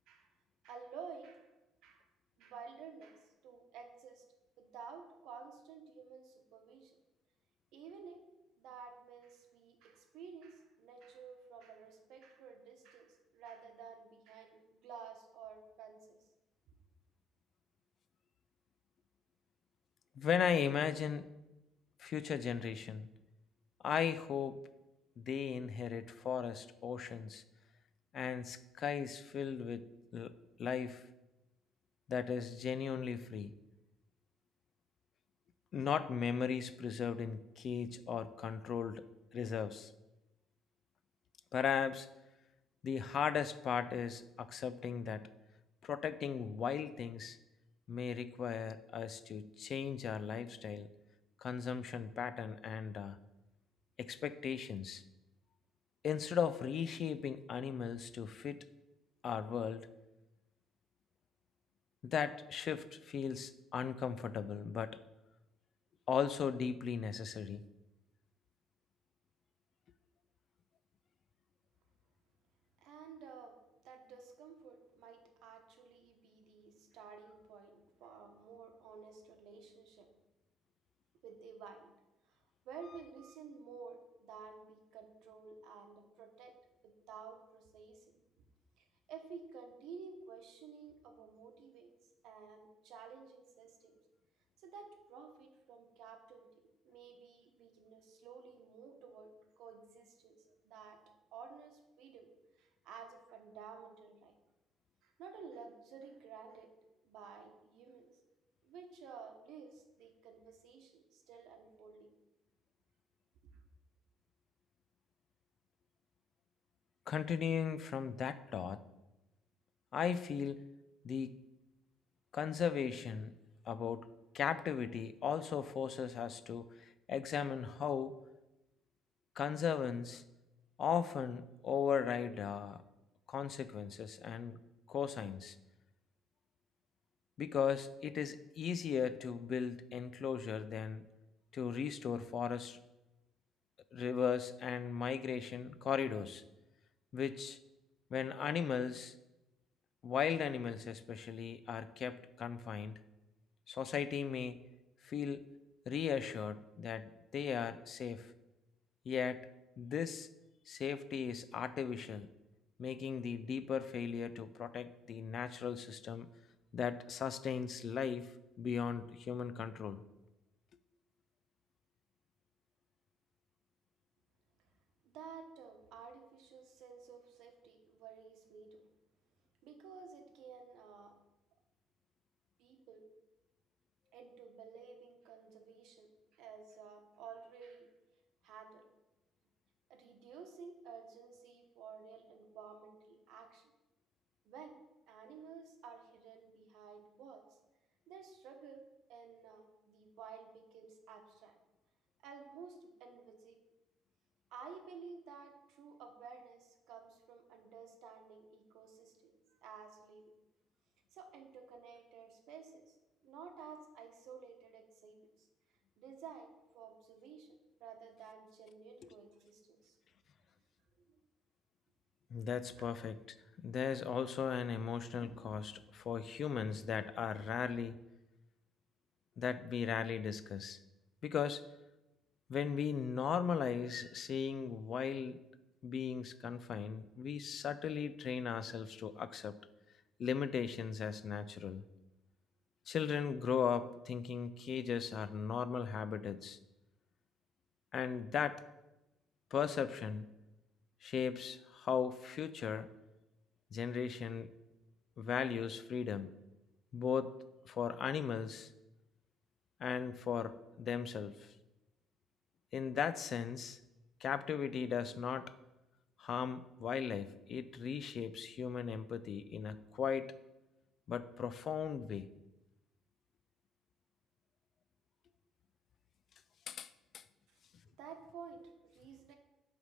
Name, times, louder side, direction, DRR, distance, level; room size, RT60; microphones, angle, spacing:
voice 1, 0.6-1.5 1.8-2.1 2.4-4.3 4.6-7.0 7.7-8.2 8.6-16.3 72.8-73.6 73.8-80.1 81.2-81.9 82.3-82.4 82.6-86.5 86.8-88.1 88.8-91.9 92.2-94.0 94.6-96.5 96.8-100.4 100.6-101.0 101.3-102.3 102.6-104.3 105.0-106.7 107.0-108.2 108.6-112.1 113.5-113.6 175.0-178.8 179.6-181.2 182.6-183.1 184.1-187.9 188.4-188.8 189.9-193.7 194.4-197.6 198.1-201.6 202.2-203.6 204.5-210.3 211.1-213.0 213.2-215.5 216.0-220.0 221.1-221.2 222.7-222.8 277.5-279.3, right 6 dB, 80° right, 5 dB, 0.9 m, -53 dB
voice 2, 20.2-21.3 22.0-23.1 23.8-24.6 25.2-27.4 28.1-29.9 30.1-30.3 30.6-31.0 32.1-33.5 35.7-39.1 39.3-39.9 41.5-42.1 42.8-45.3 45.8-47.4 47.9-50.9 51.4-53.2 54.0-55.0 56.0-58.6 59.2-59.9 62.0-65.0 66.1-67.6 117.1-118.8 119.9-120.6 121.0-121.4 122.3-123.3 123.7-124.1 124.3-126.7 127.1-128.1 129.4-130.2 130.8-132.8 133.3-134.6 134.9-135.6 137.4-141.0 141.5-142.8 143.9-146.4 147.1-147.6 148.1-149.1 150.0-153.0 153.7-154.6 155.0-155.4 155.9-158.3 159.1-159.5 159.8-160.3 160.7-162.3 162.8-166.3 166.7-170.0 222.3-223.2 223.6-228.0 229.4-230.8 231.2-231.6 232.5-235.4 235.8-239.6 240.2-241.8 242.9-246.6 247.9-248.6 249.5-250.3 251.0-252.9 253.7-254.5 255.2-256.3 256.9-257.3 257.7-258.7 259.8-261.5 262.7-263.8 264.2-265.5 266.2-270.3 271.1-272.3 276.7-276.9 277.1-277.2, left 7 dB, 45° left, 14 dB, 0.3 m, -37 dB
8.0 x 3.4 x 5.3 m, 0.99 s
cardioid pair, 160°, 0 cm